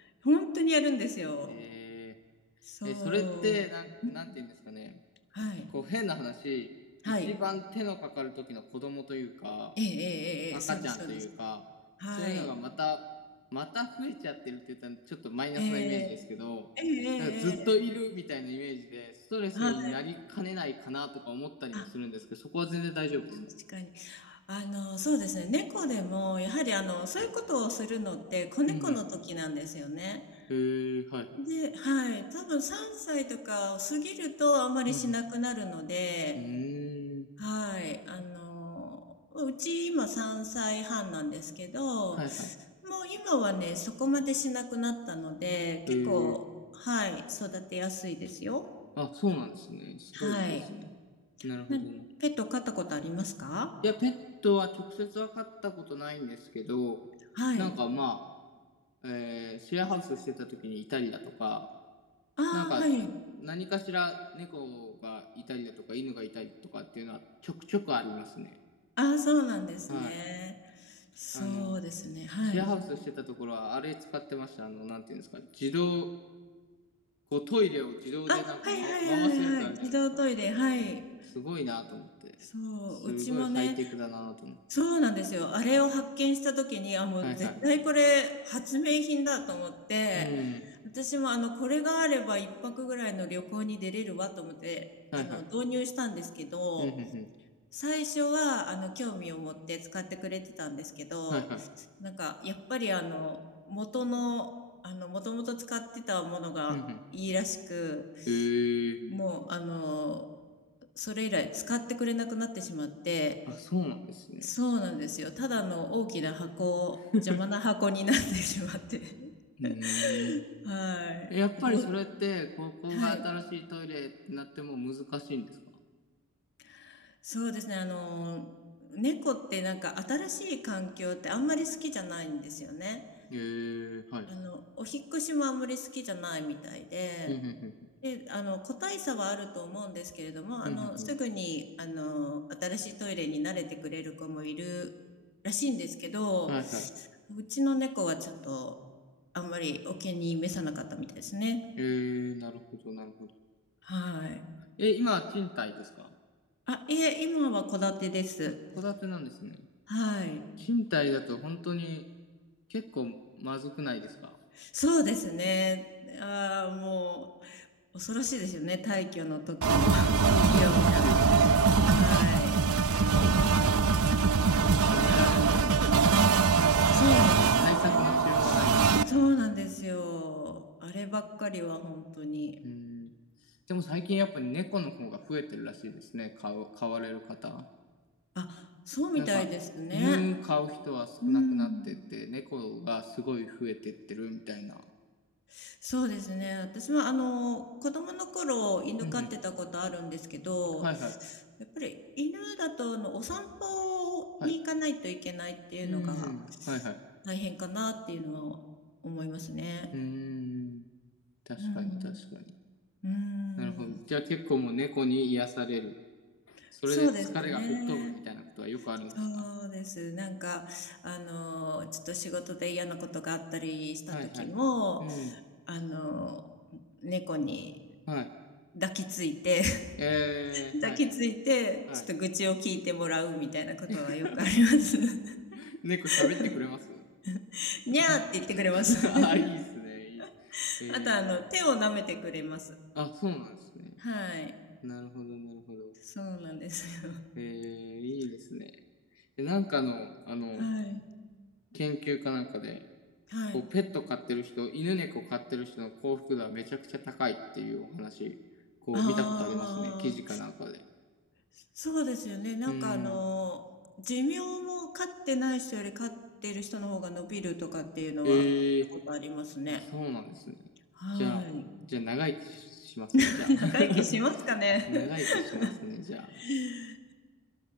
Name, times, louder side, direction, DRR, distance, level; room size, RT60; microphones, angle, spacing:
voice 1, 0.2-1.6 2.7-3.6 4.0-4.4 5.3-5.7 7.0-7.3 9.8-11.1 12.0-12.5 15.6-16.1 16.8-17.6 19.5-20.0 21.7-21.9 23.3-30.2 31.4-36.4 37.4-39.0 39.3-42.5 42.8-46.4 46.8-48.7 50.1-50.6 51.7-51.9 52.2-53.7 57.4-57.7 62.4-63.1 69.0-70.5 70.8-72.6 78.3-81.0 82.4-83.7 84.7-90.3 90.9-94.9 95.2-96.9 97.7-101.4 102.0-103.4 103.7-104.5 104.8-106.8 107.1-108.3 109.0-110.3 111.0-113.4 114.4-117.0 117.3-119.3 119.6-121.9 122.9-123.2 126.6-128.5 128.9-133.0 134.3-137.3 138.0-144.9 145.4-146.9 147.3-148.8 149.3-151.7 153.8-154.4 156.7-158.6 159.9-160.4 164.6-167.7 167.9-171.1 171.8-172.6 176.9-178.6 179.1-182.6 188.4-190.2 191.2-192.0 195.5-200.8 201.8-206.3 206.6-206.7 207.3-208.6 209.0-209.9 211.6-212.3 213.0-214.0 216.6-218.2 219.2-225.4 225.7-226.4 227.0-227.7 228.7-230.0 230.7-235.4 236.1-236.5 237.2-239.4 240.2-242.7 244.0-244.5 246.0-247.2 250.6-251.1 253.3-253.6 258.9-260.2 261.8-263.6 264.1-266.2 266.4-268.4 269.1-269.9 271.0-271.6 273.1-275.7 276.3-277.1, left 2 dB, 50° left, 8 dB, 1.7 m, -32 dB
voice 2, 1.5-2.1 2.8-5.0 5.7-6.7 7.0-9.8 10.5-11.6 12.2-13.0 13.5-16.7 17.2-23.4 28.7-29.0 30.5-31.4 34.9-35.2 36.3-37.3 42.1-42.5 45.9-46.4 49.0-50.7 51.4-52.0 53.8-54.1 54.4-57.0 57.6-58.2 59.0-61.7 62.5-62.8 63.4-68.5 69.9-70.2 71.3-71.8 72.4-76.1 77.3-79.9 81.3-82.3 82.9-84.6 87.2-87.5 90.1-90.6 95.1-95.4 96.8-97.3 101.3-101.6 106.7-107.0 108.3-109.0 113.5-114.5 117.1-117.4 119.6-120.4 121.3-125.5 133.3-134.3 137.3-137.7 140.6-141.1 146.5-146.9 151.8-153.3 154.8-156.1 158.8-159.6 160.6-162.0 162.7-164.4 170.3-171.5 172.9-173.8 174.9-176.3 177.2-179.1 182.6-183.1 183.5-187.6 189.2-189.4 189.9-194.8 199.0-199.3 200.8-201.1 204.4-204.5 205.8-207.0 209.9-210.8 211.5-212.4 213.6-215.9 216.5-217.1 217.3-217.6 217.9-219.2 224.1-224.5 225.0-225.3 228.1-228.3 230.0-231.1 231.9-232.0 233.9-234.5 235.6-237.0 238.1-238.2 238.7-241.4 242.9-243.9 244.8-245.9 247.4-248.7 249.2-250.6 251.7-252.8 253.5-258.3 258.9-260.8 262.7-263.2 268.2-268.9 269.7-270.6 271.1-271.4 271.9-274.2 274.9-275.3 275.5-276.3, left 3 dB, 75° left, 10 dB, 0.9 m, -34 dB
sound 1, 169.6-179.0, right 5 dB, 85° right, 0.8 m, -23 dB
29.5 x 22.0 x 7.1 m, 1.5 s
head